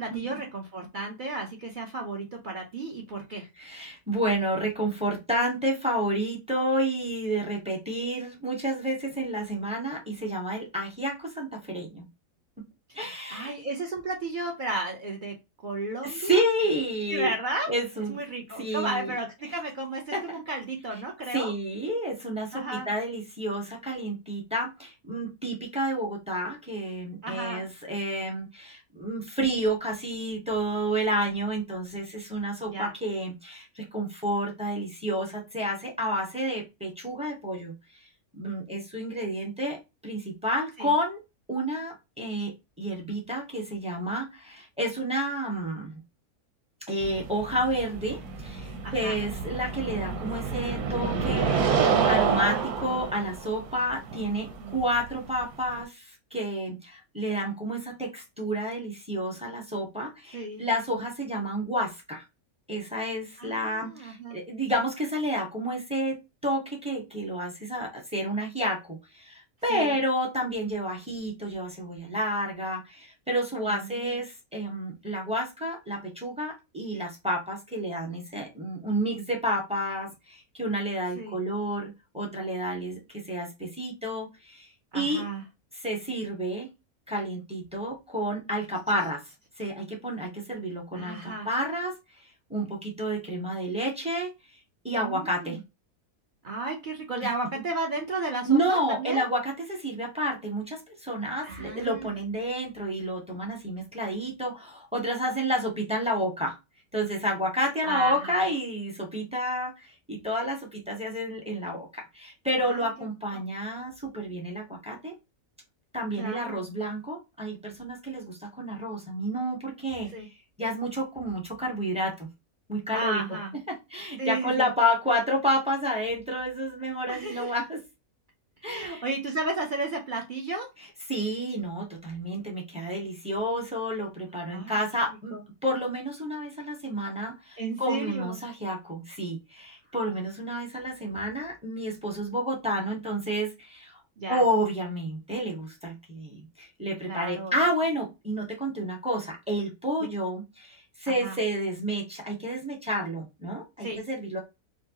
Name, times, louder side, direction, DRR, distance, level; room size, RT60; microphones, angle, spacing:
voice 1, 0.0-3.4 12.9-15.3 15.6-16.4 17.1-17.7 18.1-21.5 22.5-22.9 27.2-27.7 32.7-32.9 40.8-40.9 48.8-49.2 54.2-54.8 60.3-60.6 63.4-64.4 69.7-69.9 73.6-74.2 81.2-81.4 84.9-85.4 90.9-91.5 95.0-95.6 96.4-99.2 101.4-102.2 107.8-108.5 112.6-112.9 113.3-113.4 116.2-116.6 120.1-120.3 122.9-123.5 124.2-124.7 127.1-127.5 128.6-130.7 134.5-134.8 135.3-135.4 137.6-138.4 144.2-144.4 147.0-147.6 151.2-151.4 153.8-154.0, right 2 dB, 50° right, 1 dB, 0.6 m, -33 dB
voice 2, 3.6-12.1 12.9-13.5 16.0-17.3 17.7-18.2 18.6-19.1 20.1-20.4 21.3-37.7 38.4-39.8 40.0-41.2 41.5-42.5 42.8-46.0 46.9-62.2 62.7-84.7 84.9-85.2 85.7-86.7 87.1-89.2 89.6-91.9 92.5-94.3 94.8-95.6 98.5-106.6 106.9-115.1 115.9-120.1 120.6-122.3 122.7-123.2 123.7-127.8 128.6-129.0 131.1-135.4 135.6-144.0 144.3-154.4, right 1 dB, 5° right, 0 dB, 0.7 m, -30 dB
sound 1, 47.0-55.8, right 6 dB, 90° right, 1.2 m, -28 dB
4.5 x 2.0 x 2.8 m, 0.24 s
omnidirectional pair, 1.6 m